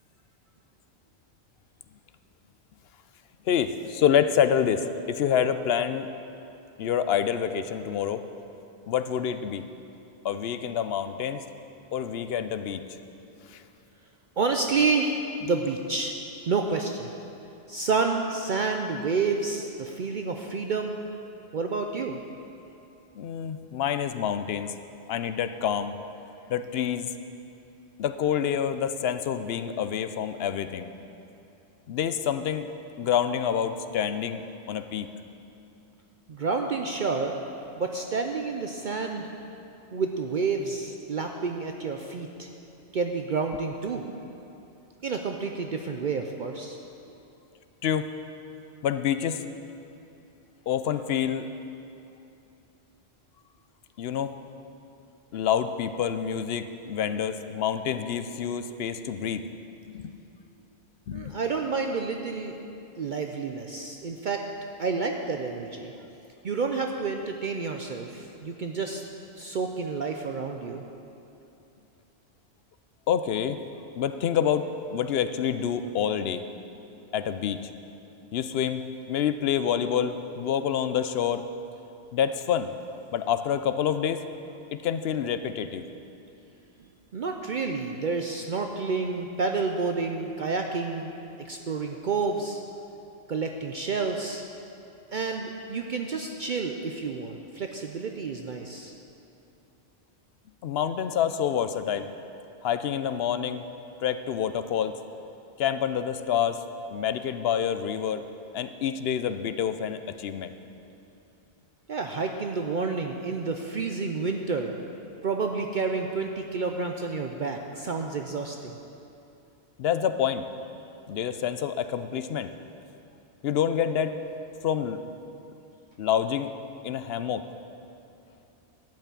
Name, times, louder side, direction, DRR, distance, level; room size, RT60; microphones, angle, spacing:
voice 1, 3.5-6.1 6.8-8.2 8.9-9.6 10.2-11.4 11.9-12.8 13.5-13.6 23.1-24.7 25.1-25.9 26.5-27.1 28.0-30.9 31.9-32.7 33.0-35.1 47.8-48.1 48.8-49.4 50.7-51.5 54.0-54.3 55.3-59.4 59.9-60.1 61.1-61.4 73.1-73.6 74.0-76.4 77.1-77.7 78.3-81.5 82.1-82.7 83.1-84.2 84.7-85.8 100.6-102.1 102.6-103.6 104.0-105.0 105.6-106.6 106.9-108.2 108.5-110.5 119.8-120.4 121.1-122.5 123.4-124.1 124.6-125.0 126.0-126.5 126.8-127.4, left 8 dB, 65° left, 11 dB, 0.8 m, -27 dB
voice 2, 14.4-16.2 16.5-17.1 17.7-20.9 21.5-22.2 36.3-37.4 37.8-39.3 39.9-42.5 42.9-44.0 45.0-46.8 61.1-62.6 63.0-64.5 64.8-65.9 66.4-69.0 69.4-70.8 87.1-91.1 91.4-92.6 93.3-94.4 95.1-98.9 111.9-114.7 115.2-118.8, right 4 dB, 50° right, 3 dB, 0.7 m, -29 dB
12.0 x 5.8 x 8.9 m, 2.8 s
omnidirectional pair, 1.2 m